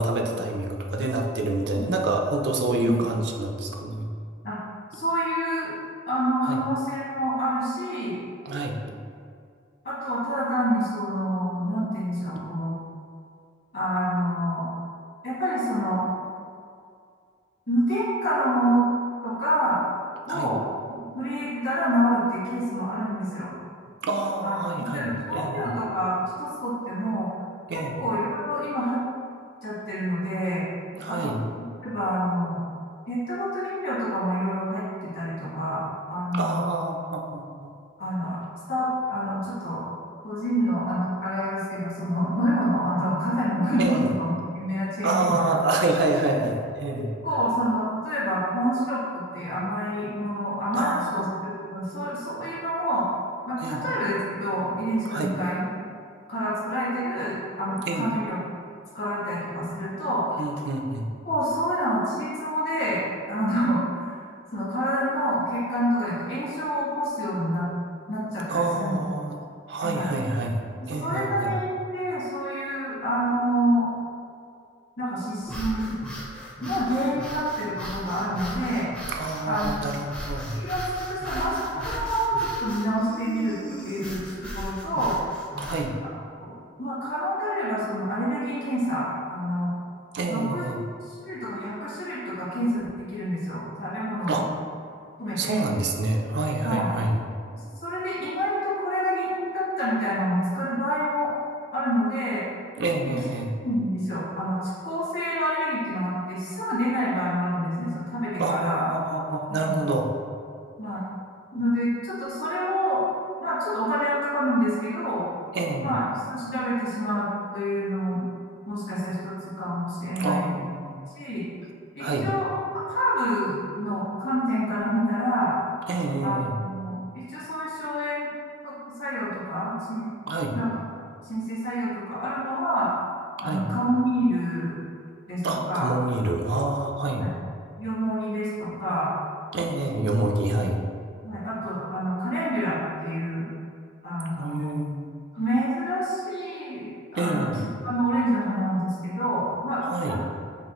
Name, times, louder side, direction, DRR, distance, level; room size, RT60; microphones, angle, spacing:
voice 1, 0.0-4.1 6.5-6.6 8.5-8.8 12.4-12.5 20.3-20.5 24.0-25.7 27.7-28.0 30.9-31.5 36.3-37.7 43.8-44.1 45.0-47.1 50.7-51.3 53.6-53.8 55.1-55.3 57.9-58.1 60.4-61.1 68.5-69.4 69.7-70.6 70.9-71.5 79.1-80.6 85.6-85.9 90.1-90.8 94.3-94.4 95.4-97.2 102.8-103.5 108.4-110.2 115.5-115.9 120.2-121.0 122.0-122.3 125.9-126.6 130.3-130.6 133.4-133.7 135.4-137.3 139.5-140.8 144.4-145.0 147.1-147.6 149.8-150.2, right 2 dB, 65° right, 2 dB, 0.4 m, -27 dB
voice 2, 4.9-5.7 6.1-8.2 9.8-12.8 13.7-14.7 15.2-16.0 17.7-18.9 19.2-19.8 20.3-20.6 20.9-23.5 24.4-27.3 27.7-29.0 29.6-30.6 31.1-32.6 33.1-36.6 38.0-38.4 38.7-39.9 40.2-45.5 47.0-53.1 53.5-55.7 56.3-58.4 58.9-60.2 61.2-63.0 63.3-64.2 64.5-67.7 68.1-69.0 69.8-70.1 70.8-73.9 75.0-76.0 76.6-78.9 79.4-79.8 80.5-83.5 83.8-85.2 86.4-86.5 86.8-89.7 90.3-90.7 91.1-94.5 95.2-95.5 96.6-96.9 97.5-101.3 101.7-102.5 103.6-108.9 109.5-109.8 110.8-111.0 111.5-113.0 113.4-115.3 115.8-118.3 118.7-120.5 121.2-121.4 121.9-122.5 122.9-125.5 126.2-128.3 128.6-130.1 130.5-130.7 131.2-132.9 133.4-134.8 135.3-135.9 137.1-137.3 137.8-139.1 140.5-140.7 141.2-143.5 144.0-144.6 145.3-147.5 147.8-149.8 150.1-150.2, equal, 60° left, -8 dB, 1.4 m, -27 dB
sound 1, 75.4-85.9, left 1 dB, 5° left, 0.4 m, -36 dB
5.3 x 2.4 x 2.9 m, 2.3 s
head